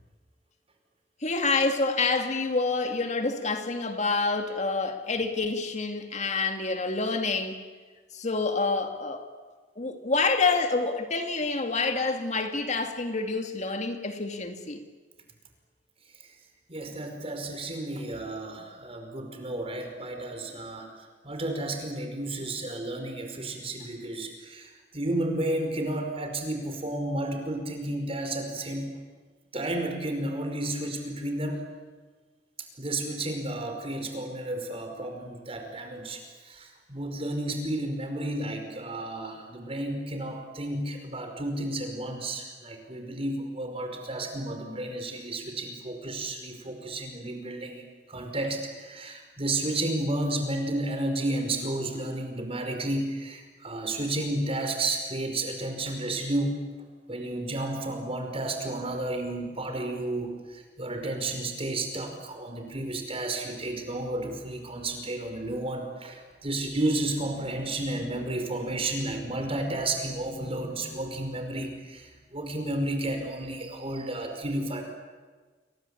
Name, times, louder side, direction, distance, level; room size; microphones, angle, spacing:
voice 1, 1.2-7.6 8.1-9.3 9.8-14.8, left 3 dB, 40° left, 2.1 m, -27 dB
voice 2, 16.7-20.9 21.2-29.0 29.5-31.7 32.8-47.8 48.1-56.7 57.1-74.8, right 1 dB, 35° right, 5.2 m, -32 dB
30.0 x 23.0 x 8.5 m
head